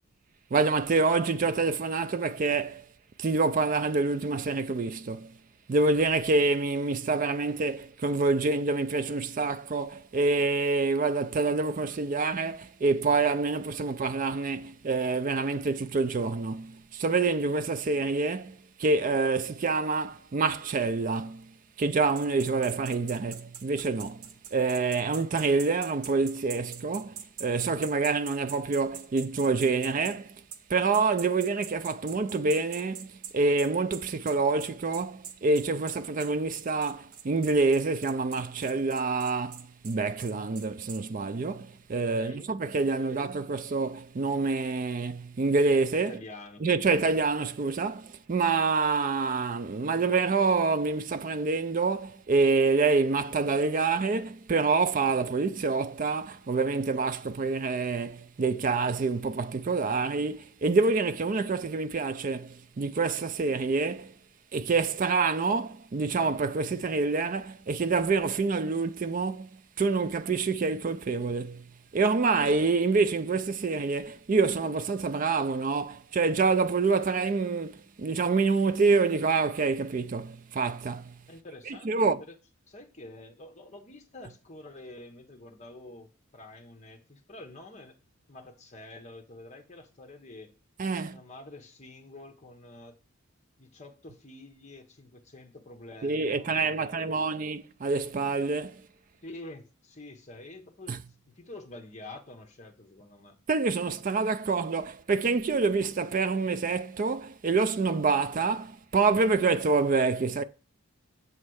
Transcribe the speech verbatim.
Guarda Matteo, oggi ti ho telefonato perché ti devo parlare dell'ultima serie che ho visto. Devo dire che mi, mi sta veramente coinvolgendo, mi piace un sacco e guarda, te la devo consigliare e poi almeno possiamo parlarne eh, veramente tutto il giorno. Sto vedendo questa serie che eh, si chiama Marcella, che già uno dice vabbè fa ridere, invece no. Eh, è un thriller, un poliziesco, eh, so che magari non è proprio il tuo genere, però devo dire che è fatto molto bene, è molto psicologico e c'è questa protagonista inglese, si chiama Marcella Beckland se non sbaglio, eh, non so perché gli hanno dato questo nome inglese, cioè, cioè italiano scusa, ma, ma davvero mi, mi sta prendendo e lei è matta dalle gare, però fa la poliziotta, ovviamente va a scoprire dei casi un po' particolari e devo dire che una cosa che mi piace di questa serie e che è strano, diciamo per questi thriller, è che davvero fino all'ultimo tu non capisci chi è il colpevole. E ormai invece in queste serie io sono abbastanza bravo, no? Cioè già dopo due o tre diciamo, minuti io dico ah ok capito, fatta. È interessante, Dicevo, inter- sai che l'ho, l'ho- l'ho vista scorrere mentre guardavo Prime o Netflix, però il nome Marcella, ho detto vedrai che è la storia di eh, una madre single con eh, diciotto figli e cinquecento sì, problemi, e no? tre matrimoni alle spalle. Sì, sì, sai, proprio il titolo sbagliato hanno scelto secondo me. Sai che sono stra d'accordo, perché anch'io l'ho vista per un mesetto e l'ho snobbata proprio perché ho detto vabbè chissà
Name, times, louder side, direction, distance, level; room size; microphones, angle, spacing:
voice 1, 0.5-2.8 3.2-5.3 5.7-21.5 21.8-24.3 24.5-30.4 30.7-46.2 46.6-64.1 64.5-69.5 69.8-71.6 71.9-81.2 81.7-82.2 90.8-91.2 96.0-98.8 100.9-101.0 103.5-110.4, right 4 dB, 35° right, 0.4 m, -27 dB
sound 1, 22.2-30.2 30.5-30.6 30.9-41.0, right 8 dB, 80° right, 0.7 m, -43 dB
voice 2, 42.2-42.5 43.0-43.2 46.1-46.6 81.3-82.4 82.7-87.9 88.3-90.5 91.1-93.0 93.6-97.5 99.2-101.0 101.3-103.4, left 2 dB, 30° left, 0.9 m, -47 dB
7.6 x 3.2 x 6.2 m
head